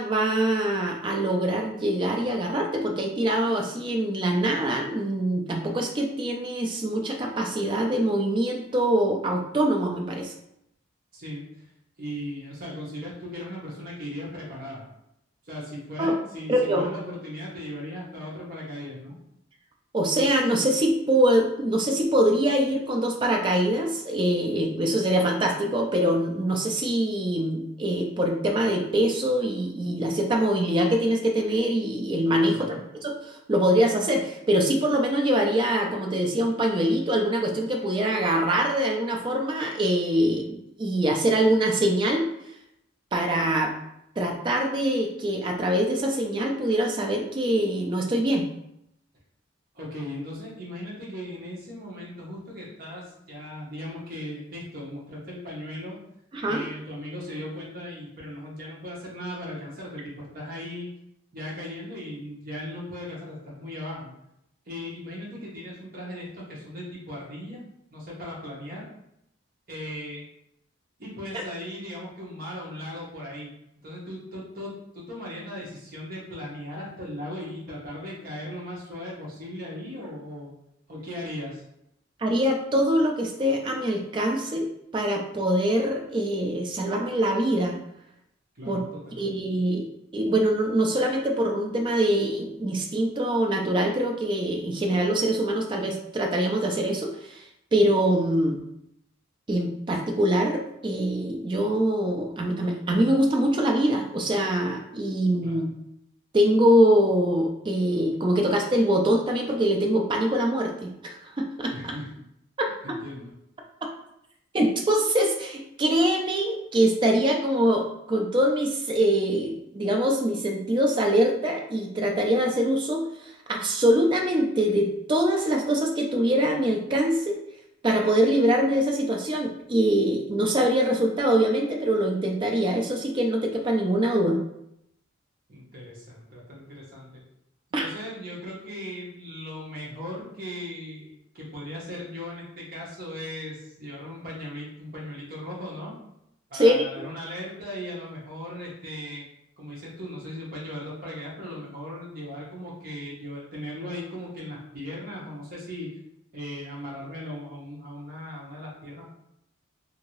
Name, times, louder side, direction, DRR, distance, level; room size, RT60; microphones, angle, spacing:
voice 1, 0.0-10.3 16.0-16.1 16.5-16.9 19.9-42.2 43.1-43.7 44.2-48.5 56.3-56.7 82.2-84.7 84.9-87.8 88.7-88.8 89.2-89.9 90.1-97.5 97.7-98.6 99.5-105.7 106.3-111.9 114.5-127.4 127.8-134.4 137.7-137.9 146.5-147.1, right 1 dB, 25° right, 1 dB, 0.4 m, -24 dB
voice 2, 11.1-11.5 12.0-14.9 15.4-19.2 32.5-32.8 49.7-56.0 56.4-60.9 61.3-64.1 64.7-67.6 67.9-68.9 69.7-70.2 71.0-73.5 73.8-80.5 80.9-81.6 88.5-89.3 105.4-105.7 111.7-112.1 112.6-113.3 135.5-137.2 137.8-146.0 146.5-149.3 149.6-155.9 156.3-159.0, left 1 dB, 45° right, -5 dB, 1.0 m, -38 dB
2.7 x 2.7 x 3.0 m, 0.79 s
head